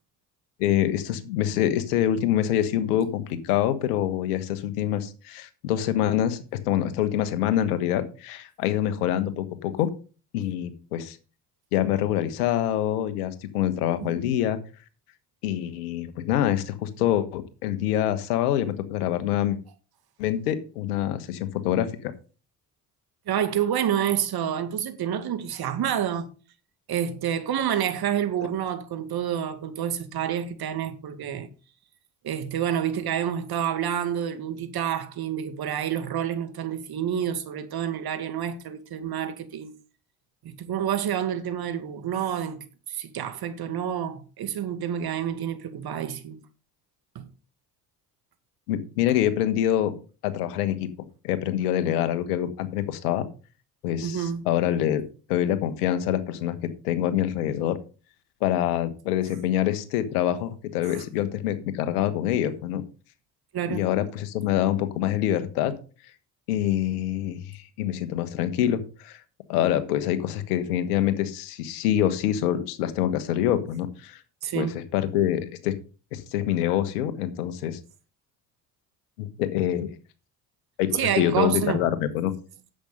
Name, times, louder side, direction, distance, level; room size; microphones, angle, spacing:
voice 1, 0.6-9.9 10.3-11.2 11.7-14.6 15.4-19.6 20.2-22.1 48.7-49.9 50.2-50.9 51.2-53.2 53.8-55.0 55.3-56.6 56.8-57.8 58.4-62.8 63.7-65.7 66.5-69.2 69.5-74.2 74.5-75.7 76.1-77.8 79.2-79.9 80.8-82.3, left 11 dB, 80° left, 1.5 m, -25 dB
voice 2, 23.3-26.3 26.9-31.5 32.2-39.7 40.4-46.4 47.2-47.3 54.0-54.5 60.8-61.0 63.5-63.8 74.4-74.8 80.9-81.9, right 9 dB, 55° right, 2.1 m, -28 dB
10.5 x 7.8 x 5.3 m
hypercardioid pair, 55°, 45 cm